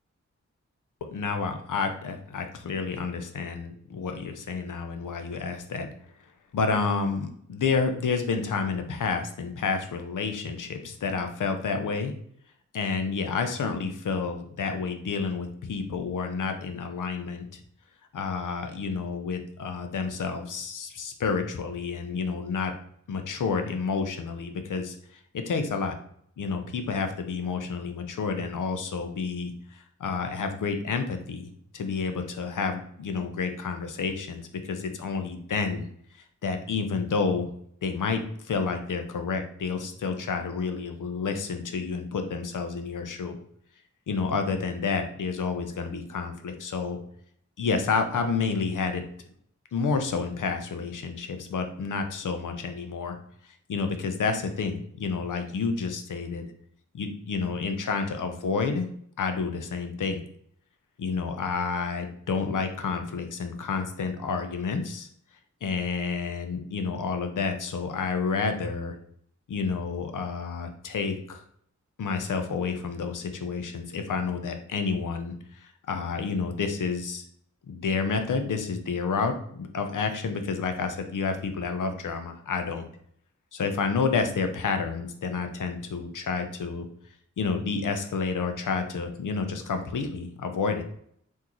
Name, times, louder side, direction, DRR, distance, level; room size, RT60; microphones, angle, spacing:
voice 1, 1.1-5.9 6.5-12.1 12.7-17.6 18.1-22.7 23.1-26.0 26.4-31.5 31.7-35.9 36.1-37.5 37.8-43.4 44.1-47.0 47.6-49.0 49.7-53.2 53.7-56.5 56.9-58.9 59.2-60.2 61.0-65.1 65.6-69.0 69.5-71.4 72.0-77.2 77.7-82.9 83.5-86.9 87.4-90.8, left 5 dB, 80° left, 6 dB, 0.6 m, -30 dB
3.6 x 2.7 x 2.9 m, 0.65 s
cardioid pair, 45°, 31 cm